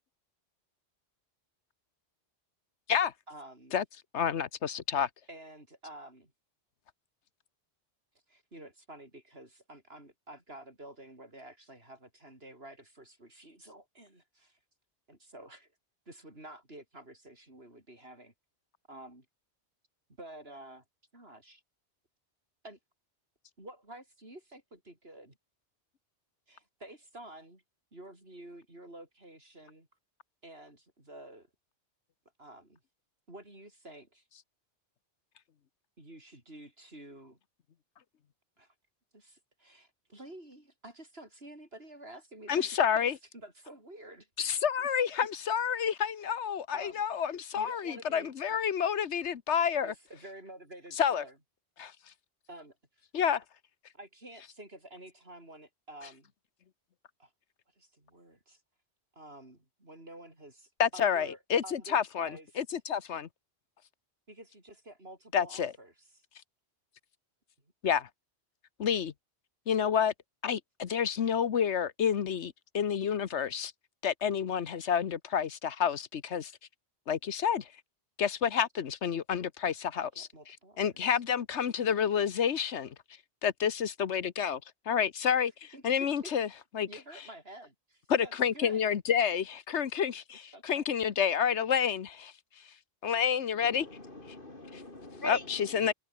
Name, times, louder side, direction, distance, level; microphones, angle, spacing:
voice 1, 3.3-3.8 5.3-6.3 8.3-14.6 15.1-15.7 16.1-18.3 18.9-19.3 20.2-20.8 21.1-21.6 22.6-22.8 23.6-25.4 26.5-27.6 27.9-29.9 30.4-31.5 32.4-32.8 33.3-34.2 36.0-37.4 38.6-38.7 39.1-43.1 43.3-44.5 44.8-44.9 45.2-45.3 45.6-45.8 46.7-47.0 47.5-48.6 49.8-51.4 52.5-52.8 53.9-56.3 57.2-57.3 57.8-58.6 59.1-62.6 64.3-66.2 80.0-80.8 81.1-81.2 85.7-86.0 86.2-86.3 86.9-88.8 90.5-90.9, right 1 dB, 60° right, 7.4 m, -50 dB
voice 2, 4.1-5.1 42.5-43.1 44.4-49.9 51.0-51.2 51.8-51.9 53.1-53.4 60.8-63.3 65.3-65.7 67.8-68.1 68.8-69.1 69.7-70.1 70.4-73.7 74.0-76.5 77.1-77.7 78.2-80.3 80.8-82.9 83.4-84.6 84.9-86.5 86.7-86.9 88.1-92.3 93.0-93.9 95.3-95.9, left 8 dB, 80° left, 1.3 m, -29 dB
voice 3, 93.6-95.9, left 2 dB, 50° left, 3.7 m, -42 dB
omnidirectional pair, 1.1 m